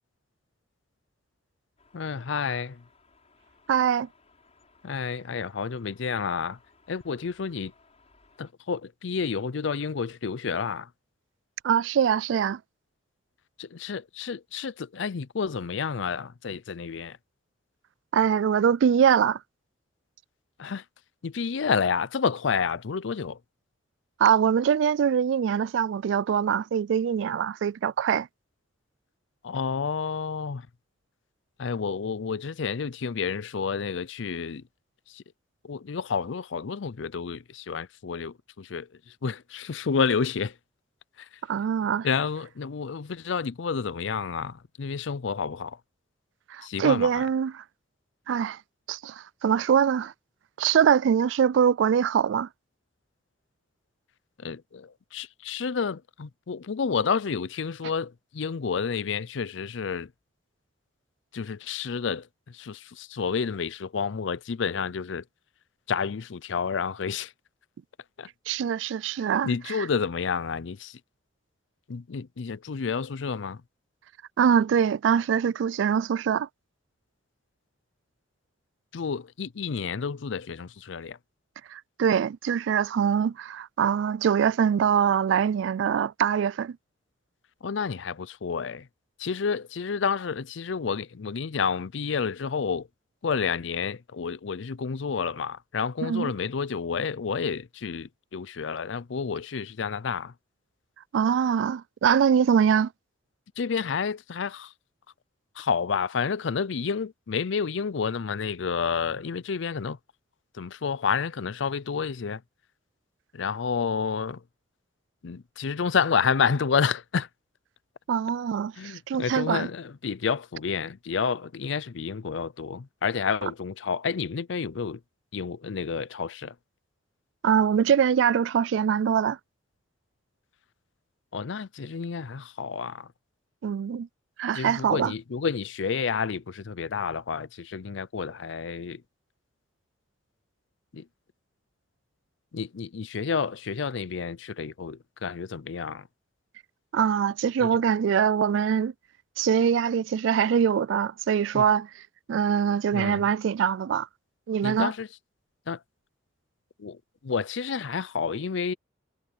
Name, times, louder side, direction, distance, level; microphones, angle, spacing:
sound 1, 1.8-8.5, left 4 dB, 35° left, 5.7 m, -62 dB
voice 1, 1.9-2.8 4.8-6.6 6.9-7.7 8.4-10.9 13.6-17.2 20.6-20.8 21.2-23.4 29.4-30.7 31.6-34.6 35.1-35.2 35.6-38.9 39.2-40.5 41.2-41.3 42.0-45.8 46.6-47.3 54.4-60.1 61.3-65.2 65.9-67.3 68.2-68.3 69.4-71.0 71.9-73.6 78.9-81.2 87.6-88.9 89.2-92.9 93.2-100.3 103.6-104.7 105.6-110.0 110.5-112.4 113.3-114.4 115.2-117.3 118.8-125.0 125.3-126.5 131.3-133.1 134.5-139.0 140.9-141.1 142.5-146.0 147.6-147.7 151.5-151.6 152.9-153.2 154.6-155.1 155.7-155.8 156.8-157.0 157.2-158.7, left 6 dB, 70° left, 0.5 m, -30 dB
voice 2, 3.7-4.1 11.6-12.6 18.1-19.4 24.2-28.3 41.5-42.1 46.5-47.6 48.3-48.6 48.9-50.1 50.6-52.5 68.5-69.5 74.4-76.5 81.7-86.8 96.0-96.3 101.1-102.9 118.1-119.7 127.4-129.4 133.6-134.1 134.4-135.1 146.9-148.9 149.4-151.9 152.3-154.1 154.5-154.9, right 8 dB, 70° right, 0.3 m, -23 dB
head